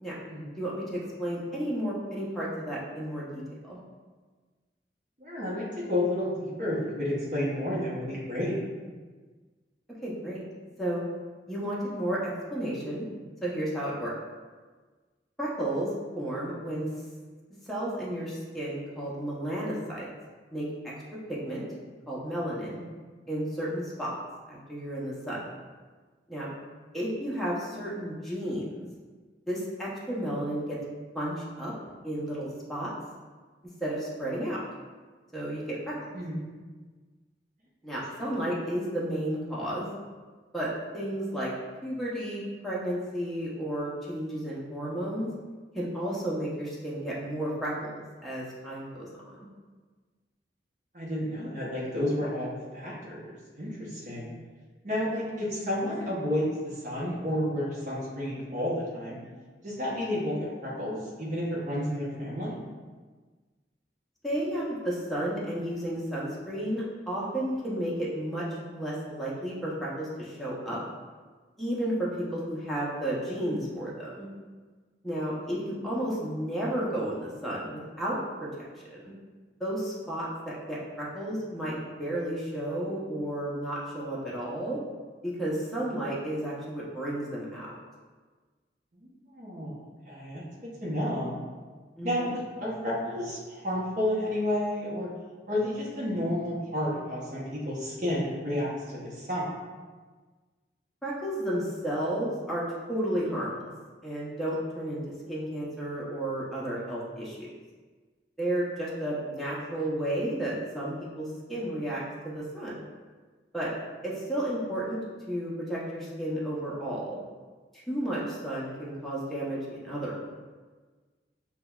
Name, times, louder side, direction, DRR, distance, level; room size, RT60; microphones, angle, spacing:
voice 1, 0.6-3.4 3.7-3.8 10.0-10.4 10.8-11.1 11.5-13.1 13.4-14.1 15.4-16.9 17.7-20.1 20.5-20.9 21.3-21.6 22.1-22.8 23.3-24.1 24.5-25.5 26.3-26.5 26.9-28.9 29.5-30.8 31.1-31.7 32.0-32.9 33.8-34.6 35.3-35.9 37.8-39.9 40.5-41.5 41.8-45.3 45.7-49.1 49.4-49.5 54.1-54.2 64.2-70.8 71.6-74.3 75.0-79.1 79.6-84.8 85.2-87.7 92.0-92.3 101.0-103.5 104.0-105.0 105.3-107.5 108.4-112.7 113.5-113.7 114.0-115.0 115.3-117.2 117.7-120.2, right 1 dB, ahead, -7 dB, 0.6 m, -32 dB
voice 2, 5.2-8.6 36.1-36.4 50.9-52.5 52.7-54.3 54.8-59.2 59.6-62.6 88.9-89.8 90.1-91.4 92.0-95.1 95.5-99.5, left 1 dB, 45° right, -6 dB, 0.8 m, -31 dB
5.9 x 2.2 x 2.3 m, 1.4 s
head